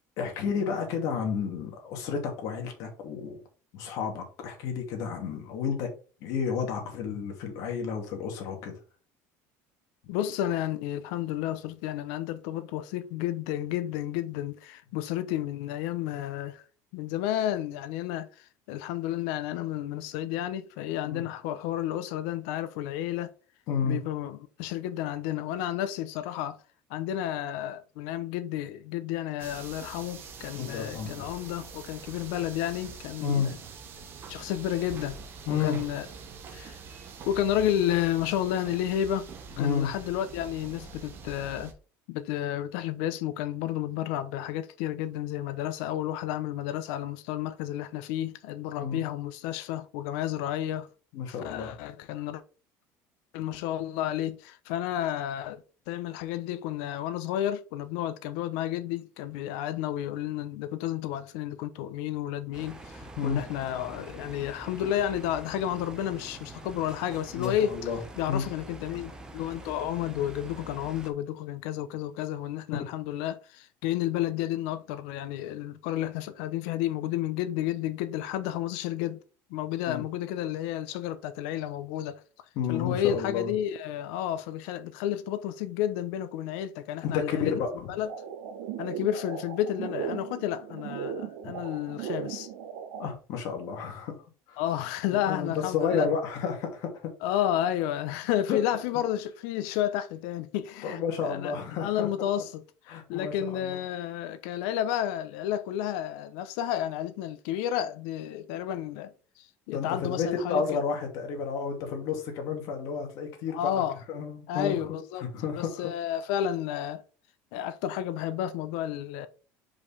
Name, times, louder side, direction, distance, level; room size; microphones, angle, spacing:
voice 1, 0.2-3.4 3.7-5.9 6.2-8.8 21.0-21.2 23.7-24.0 30.6-31.3 33.2-33.6 35.5-35.8 39.6-39.9 48.8-49.0 51.1-51.7 63.2-63.4 67.3-68.0 68.3-68.5 72.7-72.8 79.9-80.0 82.6-83.5 87.0-87.9 91.4-91.5 93.0-94.2 94.5-94.6 95.1-96.9 98.5-98.6 100.8-102.1 102.9-103.8 109.7-113.8 114.1-114.8 115.2-115.9, left 6 dB, 55° left, 2.4 m, -31 dB
voice 2, 10.1-16.6 16.9-23.3 23.8-26.6 26.9-33.6 34.3-35.2 35.5-36.0 36.5-36.8 37.3-39.3 39.6-41.7 42.1-50.9 51.4-52.4 53.3-67.8 68.2-79.2 79.5-82.2 82.7-87.5 87.9-88.1 88.8-92.5 94.6-96.1 97.2-101.5 101.8-110.7 113.5-114.0 114.5-115.3 115.5-117.0 117.5-119.3, left 11 dB, 80° left, 0.9 m, -31 dB
sound 1, 29.4-41.7, right 5 dB, 35° right, 1.2 m, -45 dB
sound 2, 62.5-71.1, right 2 dB, 10° right, 1.0 m, -45 dB
sound 3, 88.0-93.1, right 7 dB, 85° right, 1.3 m, -37 dB
5.3 x 5.1 x 4.2 m
cardioid pair, 165°, 7 cm